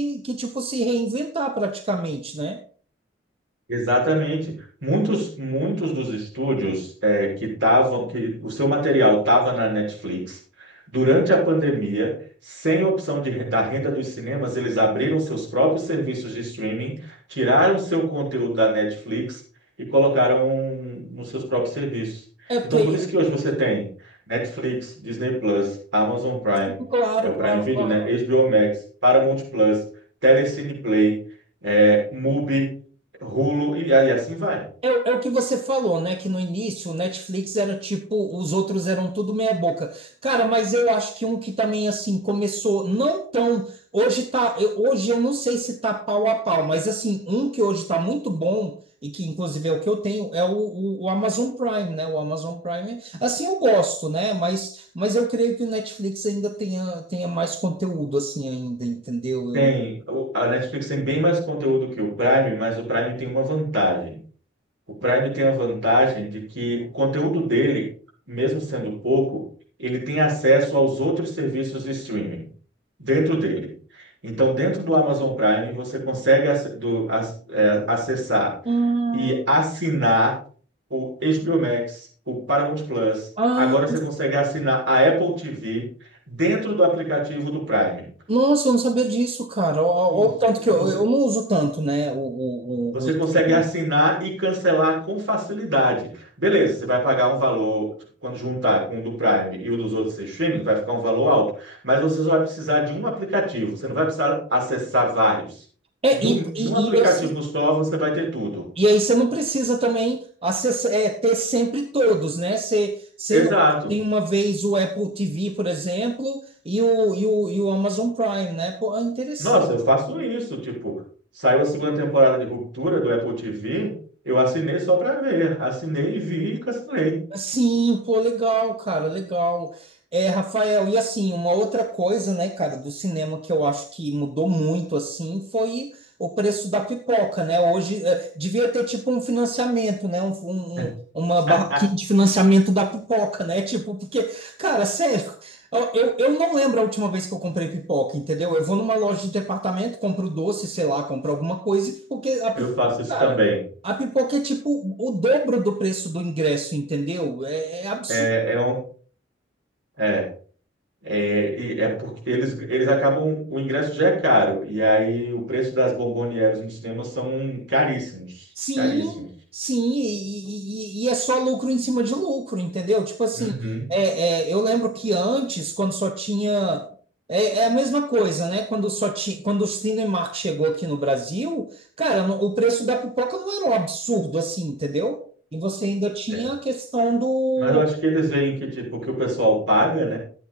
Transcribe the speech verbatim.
que tipo, se reinventar praticamente, né? Exatamente. Muitos, muitos dos estúdios é, que estavam, que o seu material estava na Netflix, durante a pandemia, sem opção de, da renda dos cinemas, eles abriram seus próprios serviços de streaming, tiraram seu conteúdo da Netflix e colocaram nos seus próprios serviços. É porque... Então, por isso que hoje você tem Netflix, Disney Plus, Amazon Prime, claro, é, Prime claro, Video, claro. né, H B O Max, Paramount Plus, Telecine Play, é, Mubi, Hulu e aí assim vai. É, é o que você falou, né? Que no início o Netflix era tipo, os outros eram tudo meia boca. Cara, mas eu acho que um que também assim começou, não tão. Hoje tá. Eu, hoje eu não sei se tá pau a pau, mas assim, um que hoje tá muito bom, e que inclusive é o que eu tenho, é o, o, o Amazon Prime, né? O Amazon Prime, assim eu gosto, né? Mas, mas eu creio que o Netflix ainda tenha, tenha mais conteúdo, assim, ainda, entendeu? Tem. A Netflix tem bem mais conteúdo que o Prime, mas o Prime tem uma vantagem. O Prime tem a vantagem de que o conteúdo dele, mesmo sendo pouco, ele tem acesso aos outros serviços de streaming dentro dele. Então, dentro do Amazon Prime, você consegue acessar hum. e assinar o H B O Max, o Paramount Plus. Ah. Agora você consegue assinar a Apple T V dentro do aplicativo do Prime. Nossa, eu não sabia disso, cara. O tanto que eu, eu não uso tanto, né? O, o, o, você consegue assinar e cancelar com facilidade. Beleza, você vai pagar um valor, quando juntar com o do Prime e o dos outros streaming, vai ficar um valor alto. Mas você só vai precisar de um aplicativo, você não vai precisar acessar vários. É, e, um, e, um aplicativo no Store você vai ter tudo. E aí você não precisa também acessar, é, ter sempre todos, né? Você, você Exato. Tem uma vez o Apple T V, por exemplo, e o, e o, e o Amazon Prime, né? Pô, é interessante. Nossa, eu faço isso, tipo, saiu a segunda temporada de Ruptura do Apple T V, eu assinei só para ver, assinei, vi e cancelei. Sim, pô, legal, cara, legal. É, Rafael, e assim, uma outra coisa, né, cara, do cinema que eu acho que mudou muito, assim, foi o preço da pipoca, né? Hoje, é, devia ter, tipo, um financiamento, né? Um, um, uma barraquinha de financiamento da pipoca, né? Tipo, porque, cara, sério, eu, eu não lembro a última vez que eu comprei pipoca, entendeu? Eu vou numa loja de departamento, compro doce, sei lá, compro alguma coisa, porque... A pipoca, eu faço isso cara, também. A pipoca é, tipo, o dobro do preço do ingresso, entendeu? É, é absurdo. É, é um... É, é, é porque eles, eles acabam, o ingresso já é caro, e aí o preço das bombonières no cinema são caríssimos. Sim, caríssimos. sim, e, e, e é só lucro em cima de lucro, entendeu? Tipo assim, uhum. é, é, eu lembro que antes, quando só tinha... É, é a mesma coisa, né? Quando, só tinha, quando o Cinemark chegou aqui no Brasil, cara, o preço da pipoca não era um absurdo assim, entendeu? E você ainda tinha é. a questão do... Mas eu acho que eles veem que, tipo, que o pessoal paga, né?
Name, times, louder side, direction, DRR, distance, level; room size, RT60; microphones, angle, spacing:
voice 1, 0.0-2.6 22.5-23.0 26.9-28.1 34.8-48.7 49.0-59.7 78.7-79.3 83.4-84.0 88.3-93.1 93.5-93.6 106.0-107.3 108.8-119.5 127.3-135.9 136.2-152.7 153.1-153.4 153.8-158.3 168.6-169.3 169.5-173.6 173.9-176.9 177.3-185.2 185.5-187.8, right 1 dB, 30° right, 6 dB, 1.1 m, -23 dB
voice 2, 3.7-4.5 4.8-12.1 12.4-17.0 17.3-19.4 19.8-22.2 22.7-23.8 24.3-26.8 27.2-28.8 29.0-29.8 30.2-31.2 31.6-32.7 33.2-34.7 59.5-64.2 65.0-67.9 68.3-69.4 69.8-72.5 73.0-73.7 74.2-78.5 79.1-80.3 80.9-82.0 82.3-83.3 83.6-85.8 86.3-88.1 90.1-90.3 92.9-96.1 96.4-97.9 98.2-105.5 106.1-108.7 113.3-113.8 119.4-121.0 121.3-123.9 124.2-127.2 140.8-140.9 141.7-141.8 152.5-153.6 158.1-158.8 160.0-160.3 161.0-168.4 168.8-169.3 173.4-173.9 186.3-186.4 187.6-190.2, right 1 dB, 75° right, -2 dB, 6.8 m, -22 dB
14.0 x 9.9 x 4.0 m, 0.42 s
head